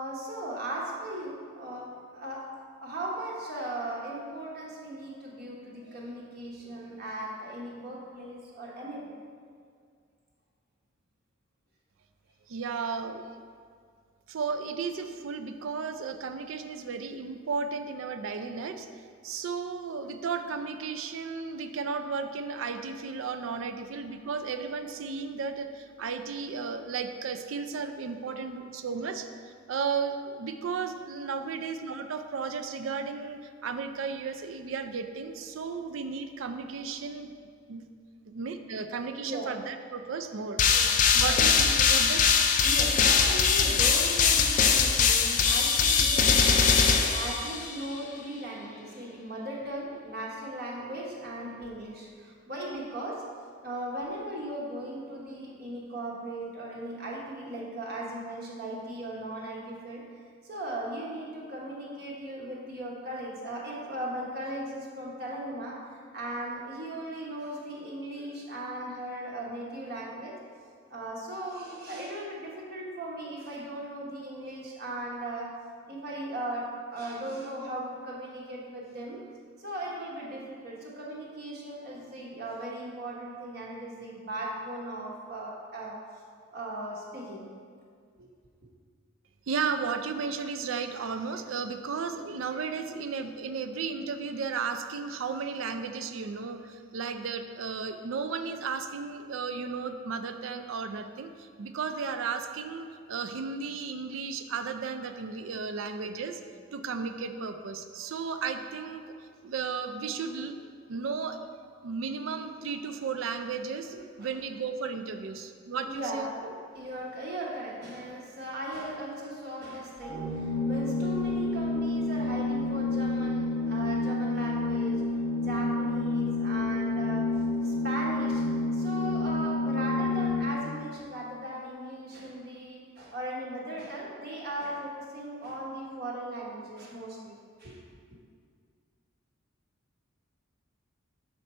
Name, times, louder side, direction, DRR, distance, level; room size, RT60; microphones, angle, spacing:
voice 1, 0.0-9.2 28.5-28.6 39.2-39.5 40.7-41.4 42.6-53.3 53.6-60.0 60.4-70.4 70.9-75.6 75.9-79.3 79.6-86.0 86.5-87.5 88.2-88.3 113.9-114.3 114.6-114.7 115.8-128.5 128.7-137.8, right 1 dB, 50° right, -3 dB, 1.2 m, -38 dB
voice 2, 12.5-13.4 14.3-18.9 19.2-29.3 29.7-37.3 37.7-37.8 38.3-40.6 41.1-42.2 89.5-106.4 106.7-109.2 109.4-111.4 111.8-116.3, right 5 dB, 75° right, 8 dB, 0.4 m, -34 dB
sound 1, 40.6-47.9, left 5 dB, 40° left, 0.4 m, -22 dB
Organ, 120.0-130.7, left 2 dB, ahead, 0.9 m, -29 dB
6.5 x 4.4 x 4.3 m, 2.1 s
head